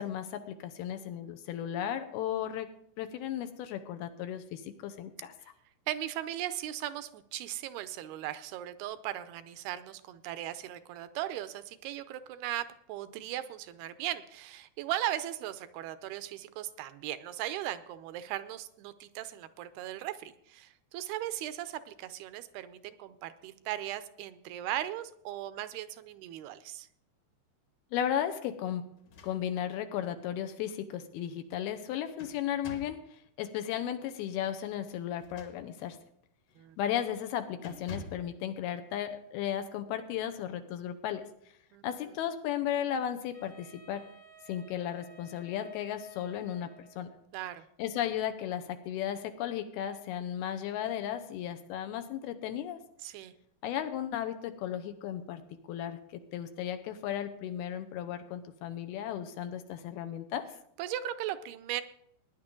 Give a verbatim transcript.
más aplicaciones en el celular o re- prefieren estos recordatorios físicos en casa? En mi familia sí usamos muchísimo el celular, sobre todo para organizarnos con tareas y recordatorios, así que yo creo que una app podría funcionar bien. Igual a veces los recordatorios físicos también nos ayudan, como dejarnos notitas en la puerta del refri. ¿Tú sabes si esas aplicaciones permiten compartir tareas entre varios o más bien son individuales? La verdad es que com- combinar recordatorios físicos y digitales suele funcionar muy bien, especialmente si ya usan el celular para organizarse. Varias de esas aplicaciones permiten crear tareas compartidas o retos grupales. Así todos pueden ver el avance y participar, sin que la responsabilidad caiga solo en una persona. Claro. Eso ayuda a que las actividades ecológicas sean más llevaderas y hasta más entretenidas. Sí. ¿Hay algún hábito ecológico en particular que te gustaría que fuera el primero en probar con tu familia usando estas herramientas? Pues yo creo que lo primero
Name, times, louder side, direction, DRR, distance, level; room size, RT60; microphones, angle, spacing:
voice 1, 0.0-2.7 3.0-5.3 27.9-28.8 29.2-36.0 36.8-41.3 41.8-44.1 44.5-47.1 47.8-52.8 53.6-55.4 55.7-60.5, left 10 dB, 80° left, 9 dB, 2.6 m, -35 dB
voice 2, 5.9-26.9 36.6-36.8 41.7-41.8 47.3-47.7 53.0-53.3 60.8-61.8, right 13 dB, 80° right, 12 dB, 2.6 m, -38 dB
sound 1, 29.0-29.7 30.2-30.3 31.7-33.1 35.1-36.0 36.5-36.7 37.0-37.3 37.6-38.3, left 3 dB, 60° left, 2.9 m, -48 dB
Wind instrument woodwind instrument, 43.3-47.2, right 2 dB, 30° right, 1.1 m, -55 dB
18.5 x 10.5 x 3.8 m, 0.71 s
omnidirectional pair, 4.7 m